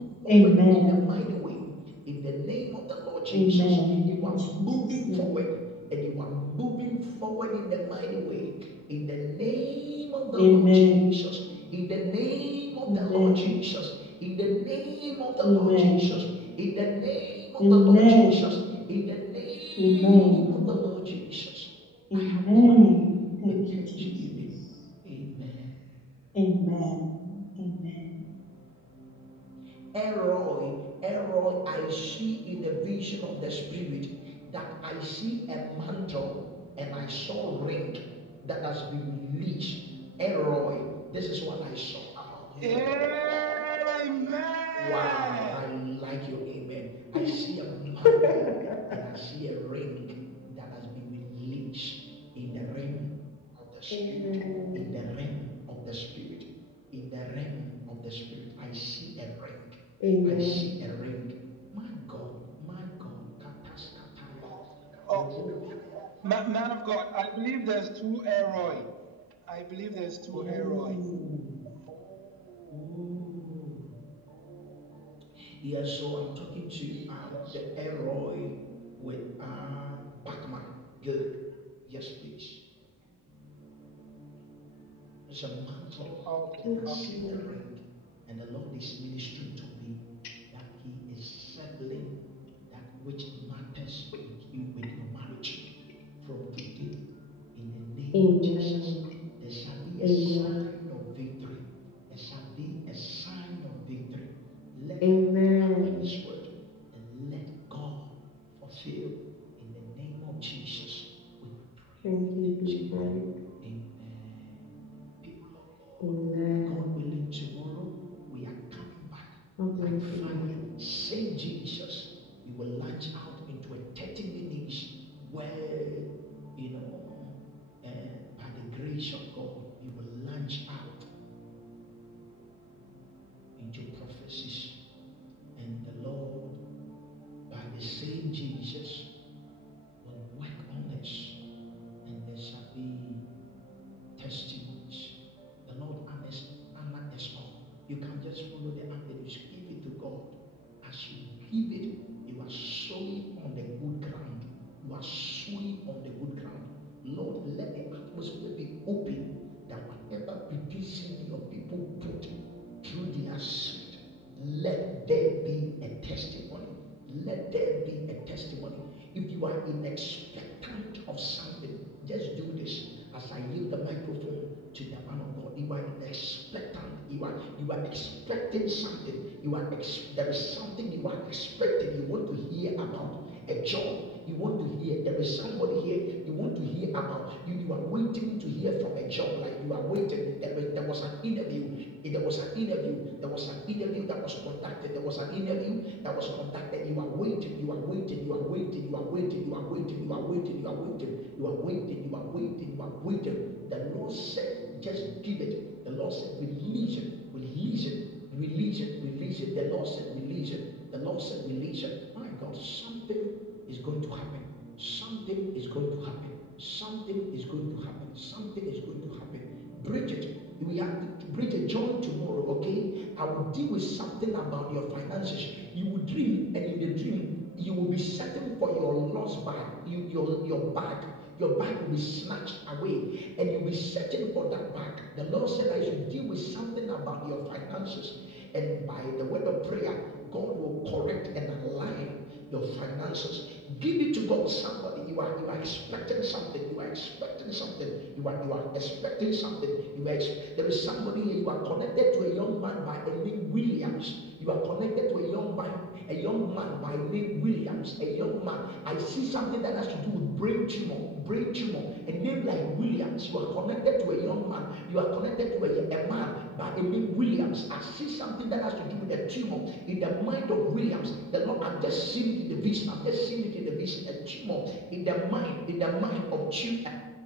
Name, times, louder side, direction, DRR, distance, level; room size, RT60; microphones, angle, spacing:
voice 1, 0.3-1.1 3.3-4.7 5.1-5.3 10.3-11.1 12.9-13.5 15.4-16.1 17.6-18.5 19.8-20.7 22.1-23.6 24.0-24.5 26.3-28.3, left 1 dB, 20° left, -1 dB, 1.8 m, -21 dB
voice 2, 0.8-1.5 2.4-2.6 3.5-3.6 4.1-5.4 6.0-8.4 8.9-10.8 11.1-11.2 11.7-13.1 13.4-13.8 14.2-16.1 16.6-17.2 17.7-18.4 18.9-19.2 19.6-20.2 20.4-21.6 22.7-22.8 29.9-30.7 31.0-34.0 34.5-36.3 36.9-37.8 38.6-38.7 39.2-39.7 40.2-40.8 41.1-41.9 44.8-46.4 46.7-46.8 47.1-47.6 48.0-48.5 49.3-49.9 51.4-51.5 51.8-51.9 52.4-52.5 52.7-52.9 53.8-53.9 54.9-55.3 55.9-56.0 57.1-57.5 58.7-59.0 60.3-60.6 61.0-61.1 65.4-65.5 70.3-71.2 72.8-73.3 75.6-76.2 76.6-76.9 77.8-78.4 79.0-79.2 81.1-81.2 86.9-87.0 94.6-94.7 100.3-100.4 102.6-102.7 103.0-103.2 104.8-104.9 106.1-106.2 108.9-109.0 110.4-111.0 117.0-117.1 117.6-117.8 120.8-122.0 122.6-123.0 124.3-124.4 124.7-124.8 125.3-125.9 128.8-129.1 134.3-134.6 136.1-136.2 137.8-138.3 141.1-141.2 144.3-144.4 151.5-151.6 152.6-153.0 155.0-155.7 157.1-157.6 158.1-158.2 158.9-159.2 161.0-161.1 162.0-162.1 162.9-163.7 164.4-164.7 165.1-165.6 167.1-168.0 169.3-169.5 170.0-170.1 171.2-171.4 172.1-172.8 173.4-174.0 175.7-175.8 176.1-176.3 177.1-177.3 177.9-178.1 178.5-178.8 179.4-180.6 180.8-181.0 181.3-181.7 182.0-182.2 182.5-182.7 183.0-183.1 183.7-183.9 184.3-184.5 184.8-186.0 186.3-187.2 187.5-188.7 189.1-190.0 191.2-191.7 192.1-193.4 193.7-194.0 195.0-195.8 196.1-196.3 196.8-197.3 197.6-198.0 198.3-198.6 198.9-200.9 201.4-201.7 202.3-202.4 203.0-203.2 203.7-204.3 204.9-205.0 205.9-206.1 206.6-206.9 207.5-207.9 208.3-208.8 209.2-209.9 210.2-210.4 211.0-211.2 211.5-211.9 212.6-212.8 213.9-214.0 214.8-215.0 215.3-215.4 215.8-215.9 216.6-217.2 217.5-217.6 218.9-219.0 219.9-220.0 220.6-220.9 221.3-222.9 223.2-223.9 224.2-225.4 225.7-227.2 227.6-228.2 228.6-229.3 229.9-230.6 231.4-232.4 232.7-233.0 233.4-234.0 234.7-234.9 235.2-237.4 237.7-237.8 238.9-239.9 240.3-241.0 241.4-241.9 242.5-243.2 243.8-244.6 245.1-245.8 246.2-246.3 246.7-247.1 247.5-247.6 248.2-248.9 249.2-249.4 250.0-250.2 250.6-253.9 254.4-255.8 256.1-257.7 258.0-258.6 258.9-261.0 261.3-261.8 262.1-264.6 264.9-266.3 266.6-267.5 268.0-269.0 269.3-269.6 269.9-271.0 271.3-273.9 274.4-274.6 274.9-275.4 275.7-276.2 276.5-276.9, right 1 dB, 15° right, -2 dB, 1.7 m, -31 dB
voice 3, 42.3-45.6 64.6-65.4 65.9-68.8 69.5-71.0 71.9-72.9 74.1-75.2 76.9-77.9 85.9-87.0, right 7 dB, 60° right, 9 dB, 0.7 m, -32 dB
voice 4, 48.0-49.0 53.9-54.9 60.0-60.8 86.6-86.8 87.1-87.6 98.1-99.1 100.0-100.7 105.0-106.1 112.0-113.2 116.0-117.0 119.6-120.5, left 4 dB, 75° left, 3 dB, 1.2 m, -26 dB
9.2 x 3.8 x 4.1 m, 1.3 s
cardioid pair, 125°, 41 cm